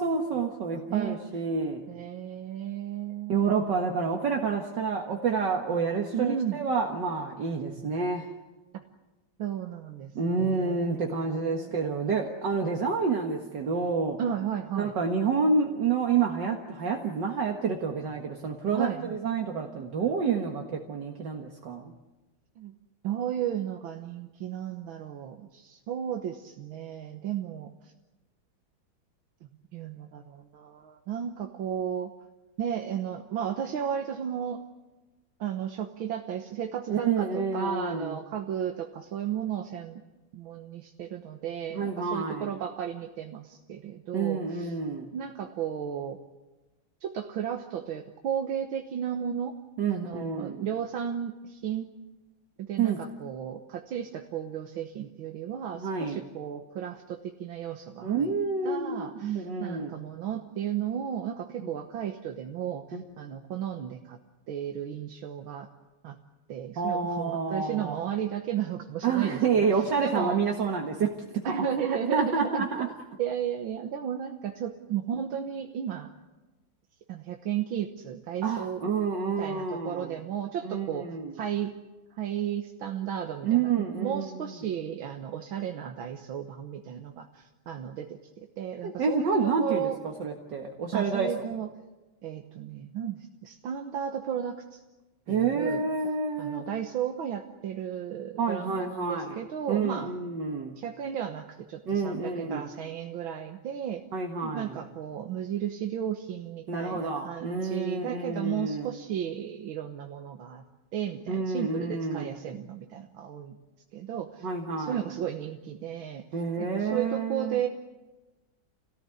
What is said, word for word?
そうそうそう、いっぱいあるし、ヨーロッパはだからオペラからしたら、オペラをやる人にしては、まあいいですね。そうなんでうすーんってね。感じですけど、で、あのデザインなんですけど、はいはいはい。なんか日本の今流行って、流行って、まあ流行ってるってわけじゃないけど、そのプロダクトデはい。ザインとかだったらどういうのが結構人気なんですか？どういうのが人気なんだろう。そうですね。でも、どういうのだろうな。なんかこう、ね、あの、まあ私は割とその、あの、食器だったり、生活雑貨うんとか、あの、家うん具とかそういうものを専門にしてるので、うん。はいなんかそういうところばはっかり見てますけれい。うど、んうん。なんかこう、ちょっとクラフトというか工芸的なもの、あうんの、うん。量産品で、なんかうん。こう、かっちりした工業製品っていうよりは、少しはい。こう、クラフト的な要素がうー入った、ん。うんなんかもうん。のっていうのを、なんか結構若い人でも、あの、好んで買っている印象があって、あそれはもう私の周りだけなのかもしれないあ。あ、ですけど、いえいえ、おしゃれでも、さんはみんなそうなんですよ、きっと。いやいやいや、でもなんかちょっと、もう本当に今、あのひゃくえん均一、ダイあ、うソーみたいなところんうん。でも、ちょっうとこう、ハん。イ、ハイスタンダードみたいな、うんもう少うん。し、あの、おしゃれなダイソー版みたいなのが、あの、出てきてて、なんかえ、なん、そういうとなんて言うんですころ、か、それって。おしゃあ、れダそイソー。れと、えっとね、なんですスタンダードプロダクツってへいう、あの、ダイえ。ソーがやってるブランはいはいドなんですけはい。うど、まあ、んうん。ひゃくえんではなくて、ちょっとうんさんびゃくえんからうん。せんえんぐらいで、はいなんかはこう、無印良品みい。なるたいなほど。うん感じだけども、少うん。しいろんなものがあって、みたいな、シンプルで使いやすいものみたいなのが多いんですけど、はいそういうのがすはごい人気で、い。へでもそういうところえ。で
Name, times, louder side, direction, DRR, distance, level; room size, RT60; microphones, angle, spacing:
voice 1, 0.0-1.8 3.3-8.3 10.2-14.2 14.8-21.9 36.9-38.2 41.7-42.5 44.1-45.1 49.8-50.6 52.8-53.0 55.7-56.2 58.0-59.9 61.6-61.7 62.9-63.0 66.8-68.0 69.0-71.1 71.5-72.9 78.4-80.2 80.6-81.3 83.4-84.5 88.8-91.3 95.3-96.6 98.4-99.4 99.7-100.8 101.9-102.7 104.1-104.8 106.7-108.9 111.3-112.3 114.4-115.0 116.3-117.6, right 5 dB, 60° right, 1 dB, 2.2 m, -29 dB
voice 2, 0.7-1.2 1.9-3.5 6.1-6.6 9.4-10.1 10.4-11.7 14.2-14.9 18.7-19.1 22.6-22.7 23.0-27.9 29.7-32.1 32.6-34.6 35.4-40.0 40.3-44.8 45.1-46.2 47.0-49.5 49.9-51.9 52.6-58.3 58.6-64.2 64.5-65.7 66.0-66.2 66.5-70.4 71.4-72.9 73.2-76.1 77.1-78.8 79.4-81.7 82.2-83.7 84.0-90.0 90.9-91.7 92.2-94.8 95.3-95.8 96.4-100.1 100.8-104.0 104.4-110.6 110.9-113.6 113.9-114.5 114.8-116.2 116.6-117.7, right 9 dB, 80° right, 4 dB, 2.0 m, -34 dB
27.0 x 17.5 x 9.9 m, 1.1 s
omnidirectional pair, 2.2 m